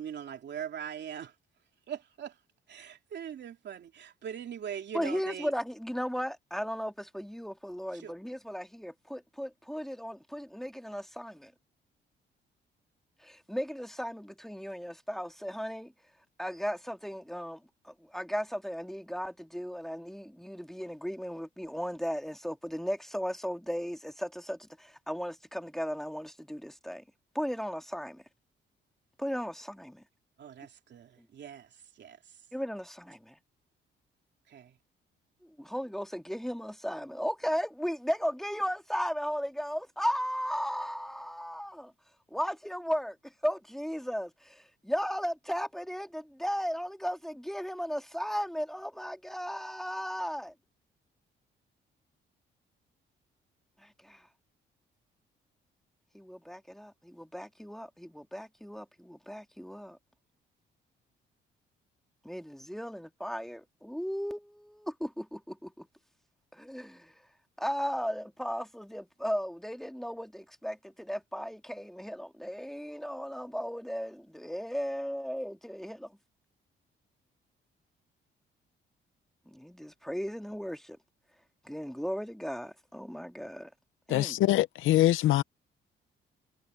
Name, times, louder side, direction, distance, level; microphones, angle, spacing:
voice 1, 0.0-1.3 1.9-2.4 2.7-5.5 7.9-8.1 30.4-32.4 34.5-34.8, right 9 dB, 60° right, 3.0 m, -41 dB
voice 2, 4.9-11.5 13.2-15.9 16.4-27.0 27.3-28.2 29.2-30.0 32.5-33.4 35.4-41.9 42.3-50.5 53.8-54.3 56.1-60.0 62.2-65.9 66.5-67.1 67.6-76.2 79.5-81.0 81.6-83.7 84.1-84.4, equal, ahead, 2.2 m, -36 dB
voice 3, 84.1-85.4, left 14 dB, 85° left, 0.7 m, -24 dB
cardioid pair, 90°, 20 cm